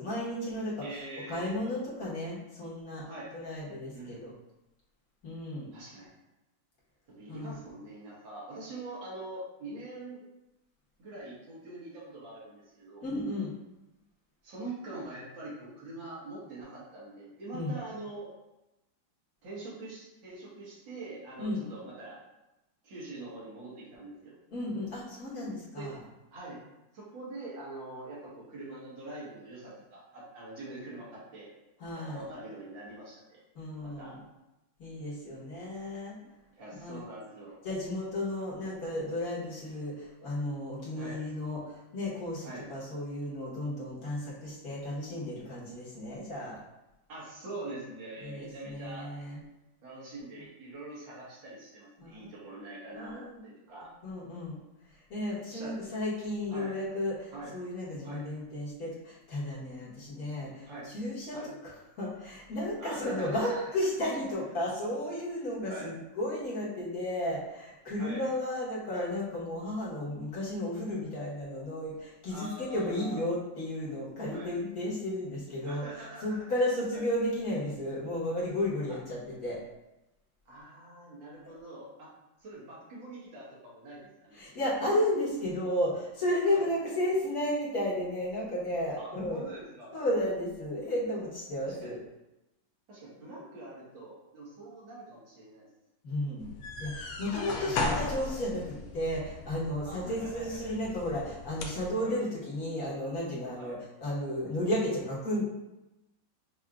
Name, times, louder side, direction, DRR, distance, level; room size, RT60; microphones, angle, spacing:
voice 1, 0.0-0.7 1.3-3.0 3.3-4.3 5.2-5.7 7.3-7.6 13.0-13.5 17.5-17.7 21.4-21.6 24.5-26.0 31.8-32.2 33.5-34.1 34.8-36.1 36.7-37.0 37.6-46.6 48.2-49.4 52.0-52.3 52.9-53.4 54.0-54.6 55.1-79.6 84.3-89.4 89.9-92.0 96.0-96.5 96.8-105.4, left 1 dB, 50° left, -7 dB, 1.5 m, -33 dB
voice 2, 0.8-1.5 3.0-3.3 3.9-4.2 5.7-6.1 7.1-10.3 11.0-13.1 14.4-18.3 19.4-22.2 22.8-24.4 25.8-25.9 26.3-26.6 26.9-31.5 31.9-33.4 33.8-34.2 36.2-37.7 40.9-41.2 42.4-42.7 47.1-49.1 49.8-53.9 55.5-55.8 56.5-56.7 57.3-57.5 58.0-58.2 60.7-60.9 61.3-61.5 62.8-63.7 64.3-64.6 65.7-65.9 67.9-68.3 72.3-73.2 74.3-74.5 75.6-76.4 76.9-77.0 78.9-79.0 80.5-82.1 82.4-84.4 86.5-86.6 89.0-89.9 91.6-91.9 92.9-95.7 97.5-97.7 98.2-98.4 99.8-100.6 102.0-102.2 103.6-103.8, right 2 dB, 80° right, -7 dB, 2.1 m, -44 dB
sound 1, 96.4-101.9, left 3 dB, 90° left, 1.4 m, -37 dB
6.8 x 2.8 x 2.4 m, 0.97 s
omnidirectional pair, 2.1 m